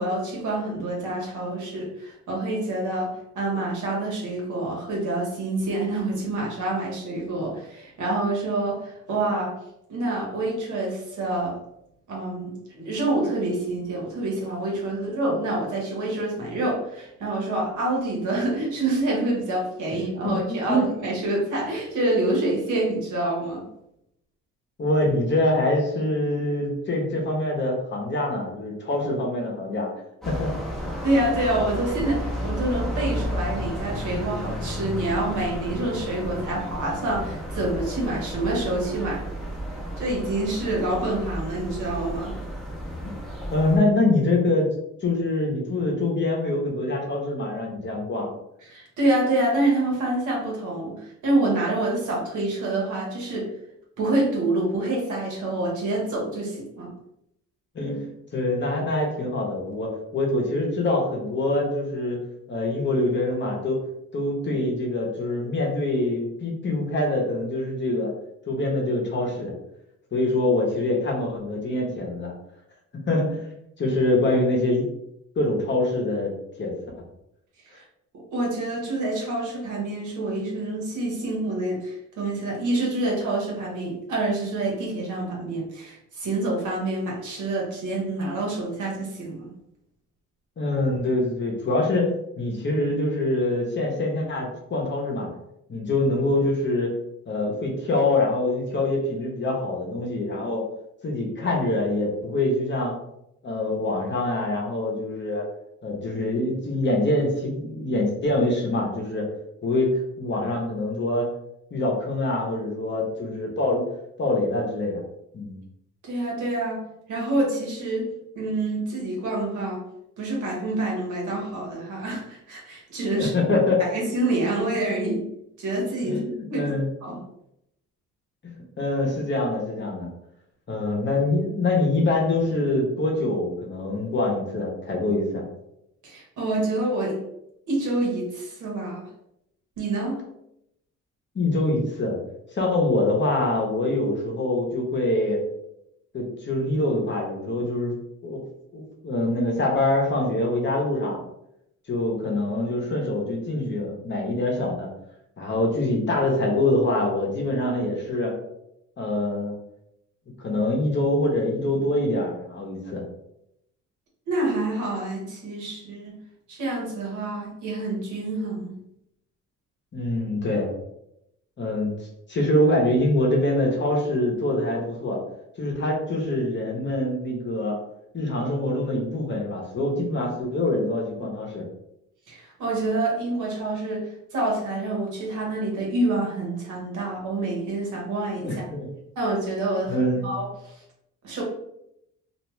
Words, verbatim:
我要去逛很多家超市，我会觉得，啊，玛莎的水果会比较新鲜，那我去玛莎买水果。然后说，哇，那 Waitrose 的，嗯，肉特别新鲜，我特别喜欢 Waitrose 的肉，那我再去 Waitrose 买肉。然后说奥迪的蔬菜会比较便宜，然后我去奥迪买蔬菜，这个流水线你知道吗？哇，你这还是这这方面的行家呢，就是超市方面的行家。对呀，对呀，我就现在我就能背出来哪家水果好吃，你要买哪种水果才划算，怎么去买，什么时候去买，这已经是老本行了，你知道吗？呃，那那你这个就是你住的周边会有很多家超市嘛，让你这样逛。对呀，对呀，但是他们方向不同。但是我拿着我的小推车的话，就是不会堵路，不会塞车，我直接走就行了。对，那还那还挺好的。我我我其实知道很多就是呃英国留学生嘛，都都对这个就是面对避避不开的，可能就是这个周边的这个超市。所以说我其实也看过很多经验帖子，就是关于那些各种超市的帖子。我觉得住在超市旁边是我一生中最幸福的东西了。一是住在超市旁边，二是住在地铁站旁边，行走方便，买吃的直接拿到手下就行了。嗯，对对对，主要是你其实就是线线下逛超市嘛，你就能够就是呃会挑，然后就挑一些品质比较好的东西，然后自己看着也不会就像呃网上呀，然后就是呃就是就眼见其眼见为实嘛，就是不会网上可能说遇到坑啊，或者说就是爆爆雷了之类的。嗯。对呀，对呀。然后其实，嗯，自己逛的话，不是百分百能买到好的哈，只能是买个心理安慰而已，觉得自己会更嗯好。嗯，是这样的，是这样的。嗯，那你那你一般都是多久可能逛一次啊，采购一次啊？我觉得我一周一次吧，你呢？一周一次。像我的话，我有时候就会，就就是 Lido 的话，有时候就是我呃那个下班儿放学回家路上，就可能就顺手就进去买一点儿小的。然后具体大的采购的话，我基本上也是，呃，可能一周或者一周多一点儿，然后一次。那还好哎，其实这样子的话也很均衡。嗯，对。嗯，其实我感觉英国这边的超市做的还不错，就是它就是人们那个日常生活中的一部分，是吧？所有基本上所有人都要去逛超市。我觉得英国超市造起来之后，我去他那里的欲望很强大，我每天想逛一下。但我觉得我的荷嗯包受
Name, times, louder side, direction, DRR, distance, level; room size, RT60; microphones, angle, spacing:
voice 1, 0.0-9.6 9.9-11.6 12.1-23.7 31.0-39.3 40.0-42.4 48.7-53.5 54.0-56.9 77.7-77.8 78.1-89.5 116.0-119.8 120.2-123.3 123.8-125.3 125.6-126.2 126.5-126.7 127.0-127.2 136.0-137.2 137.7-139.1 139.8-140.3 164.3-166.2 166.5-168.8 182.3-188.6 189.2-190.0 190.2-190.8 191.2-191.4, right 2 dB, 75° right, -2 dB, 1.2 m, -27 dB
voice 2, 24.8-29.9 30.3-30.5 43.5-44.7 45.0-48.3 57.7-62.2 62.5-63.8 64.1-68.1 68.5-69.5 70.1-72.3 73.1-73.4 73.8-74.9 75.4-76.3 76.6-76.7 90.6-95.3 95.7-96.9 97.3-100.6 101.0-103.0 103.4-105.5 105.8-109.3 109.6-111.3 111.7-113.8 114.2-115.0 115.3-115.6 123.1-123.8 126.0-126.9 128.4-130.1 130.7-135.4 141.3-142.2 142.5-145.4 146.1-148.0 148.2-148.4 148.7-151.2 151.9-154.9 155.4-158.3 159.0-159.6 160.4-163.0 169.9-170.7 171.6-171.9 172.3-175.2 175.6-177.8 178.1-181.6 188.4-188.9 189.9-190.3, left 2 dB, 40° left, -1 dB, 0.9 m, -24 dB
sound 1, 30.2-43.8, equal, ahead, 0.8 m, -32 dB
2.5 x 2.3 x 3.1 m, 0.80 s
cardioid pair, 90°, 30 cm